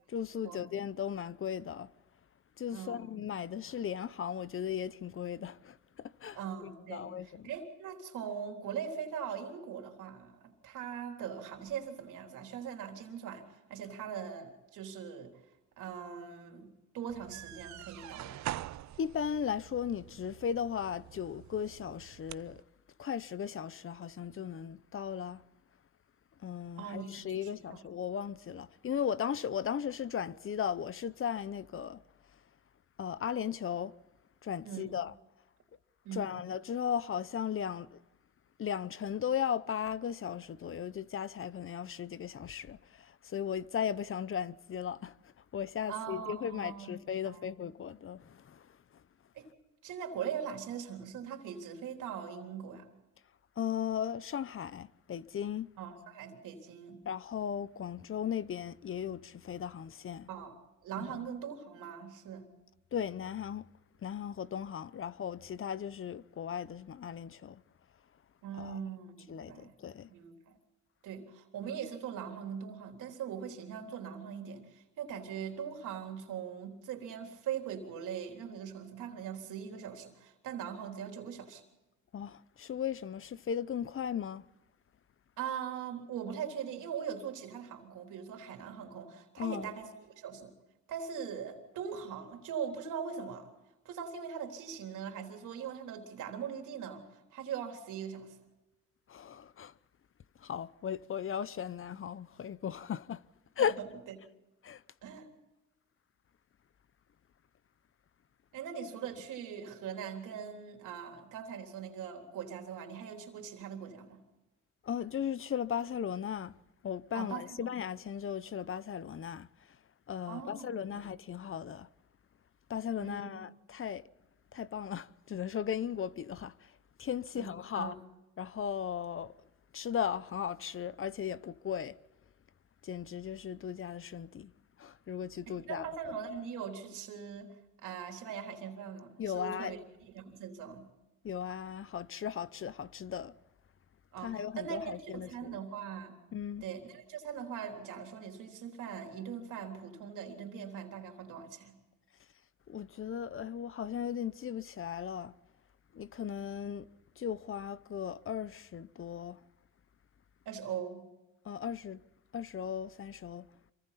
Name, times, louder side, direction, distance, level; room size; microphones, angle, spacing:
voice 1, 0.1-1.9 2.6-6.4 6.9-7.5 19.0-22.6 23.0-25.4 26.4-32.0 33.0-33.9 34.4-35.1 36.1-38.0 38.6-45.2 45.5-48.7 53.6-55.7 57.0-60.3 61.0-61.1 62.9-63.6 64.0-67.6 68.6-68.8 69.3-70.1 82.1-84.4 89.4-89.7 99.1-99.7 100.4-103.2 103.6-103.8 104.6-104.8 114.8-116.5 116.8-119.5 120.1-121.9 122.7-124.0 124.5-126.7 127.0-128.0 128.4-129.3 129.7-132.0 132.8-134.5 134.8-135.8 139.2-139.7 141.2-143.3 144.2-145.6 146.3-146.6 152.7-155.3 155.9-156.9 157.2-159.4 161.4-162.0 162.3-163.5, left 8 dB, 45° left, 0.8 m, -36 dB
voice 2, 2.7-3.1 6.4-7.2 7.4-15.3 15.8-18.3 26.8-27.8 34.6-35.0 36.0-36.4 45.9-46.9 47.3-47.7 49.3-49.5 49.8-52.9 55.8-57.0 60.3-60.6 60.8-62.5 68.4-69.8 70.1-70.6 71.0-81.6 85.4-90.5 90.9-93.5 93.9-98.4 103.6-104.2 105.0-105.3 108.5-114.2 117.1-117.7 120.3-120.7 120.9-121.0 123.0-123.3 127.3-127.5 127.7-127.9 135.5-137.5 137.8-139.8 140.1-140.9 144.1-146.2 146.6-151.7 160.5-161.0, right 7 dB, 85° right, 3.7 m, -41 dB
sound 1, 17.1-22.6, right 13 dB, 70° right, 0.6 m, -45 dB
26.5 x 24.5 x 4.2 m
cardioid pair, 90°, 30 cm